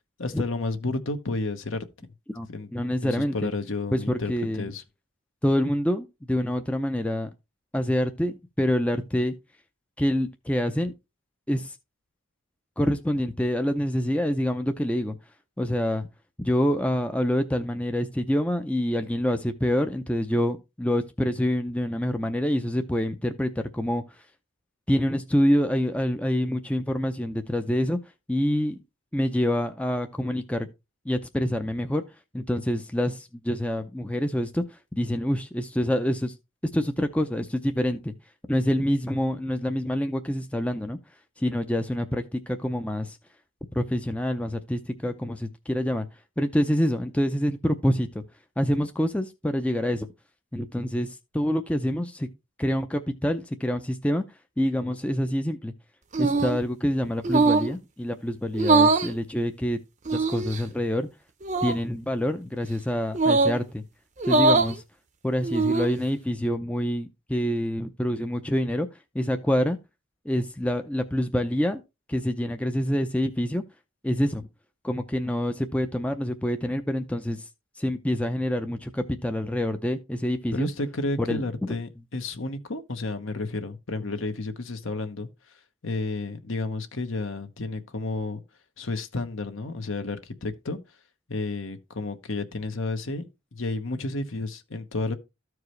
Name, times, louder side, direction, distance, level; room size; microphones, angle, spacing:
voice 1, 0.2-1.9 2.5-2.7 3.0-4.8 80.5-85.3 85.8-88.4 88.8-90.8 91.3-95.1, left 2 dB, 65° left, 1.0 m, -31 dB
voice 2, 2.3-3.5 3.9-4.7 5.4-7.3 7.7-9.3 10.0-10.9 11.5-11.8 12.8-15.2 15.6-16.1 16.4-24.0 24.9-28.0 28.3-28.8 29.1-30.7 31.1-32.0 32.3-34.6 35.0-36.3 36.7-38.1 38.5-41.0 41.4-43.2 43.7-46.1 46.4-48.2 48.6-50.1 50.5-52.3 52.6-54.2 54.6-55.7 56.2-59.8 60.1-61.1 61.6-63.8 64.2-64.8 65.2-68.9 69.1-69.8 70.3-71.8 72.1-73.6 74.0-74.5 74.8-77.5 77.8-80.7 81.2-81.7, equal, 5° left, 0.5 m, -26 dB
sound 1, 56.1-56.6 57.2-57.7 58.6-59.1 60.1-60.6 61.4-61.8 63.1-63.6 64.2-64.7 65.4-66.0, right 3 dB, 35° right, 0.7 m, -22 dB
13.5 x 4.8 x 3.1 m
head